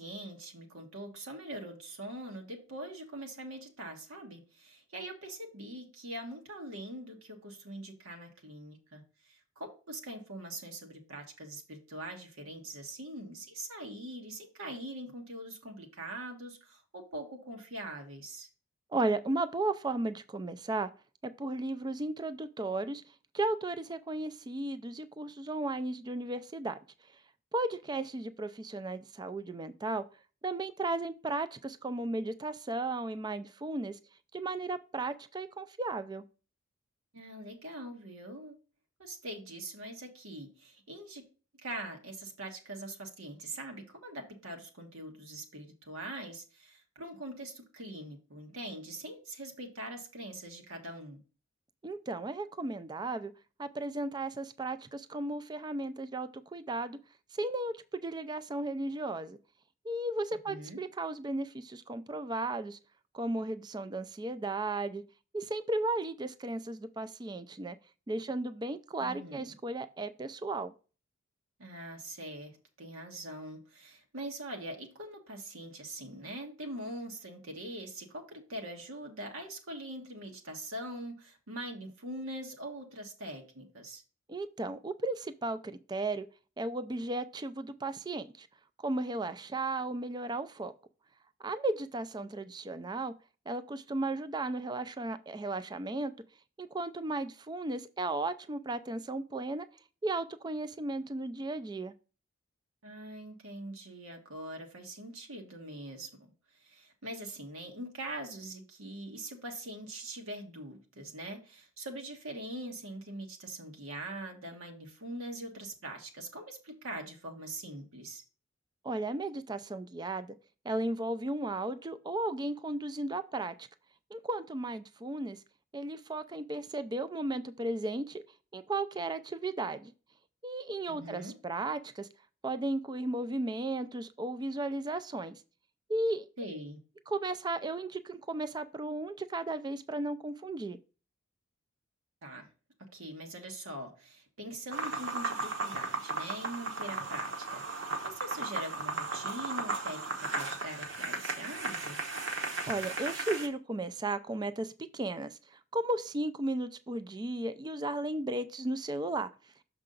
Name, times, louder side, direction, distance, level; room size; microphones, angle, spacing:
voice 1, 0.0-18.5 37.1-38.6 39.0-41.2 41.6-51.2 60.5-60.8 68.9-69.5 71.6-84.0 102.8-106.1 106.5-118.2 130.9-131.4 136.4-136.8 142.2-142.5 142.8-152.0, right 1 dB, 85° right, 1.4 m, -43 dB
voice 2, 18.9-20.9 21.2-23.0 23.3-26.8 27.5-30.0 30.4-34.0 34.3-36.2 51.8-53.3 53.6-57.0 57.3-59.4 59.8-62.8 63.1-65.0 65.3-67.8 68.1-70.7 84.3-86.3 86.6-88.5 88.8-90.7 91.4-93.1 93.5-96.1 96.6-99.7 100.0-101.9 118.8-120.3 120.6-123.5 124.1-125.4 125.7-128.2 128.5-129.9 130.4-132.1 132.4-135.4 135.9-136.3 137.1-140.8 152.7-159.3, right 2 dB, 20° right, 0.3 m, -35 dB
sound 1, 144.7-153.5, right 3 dB, 60° right, 1.1 m, -35 dB
6.6 x 4.7 x 3.8 m
head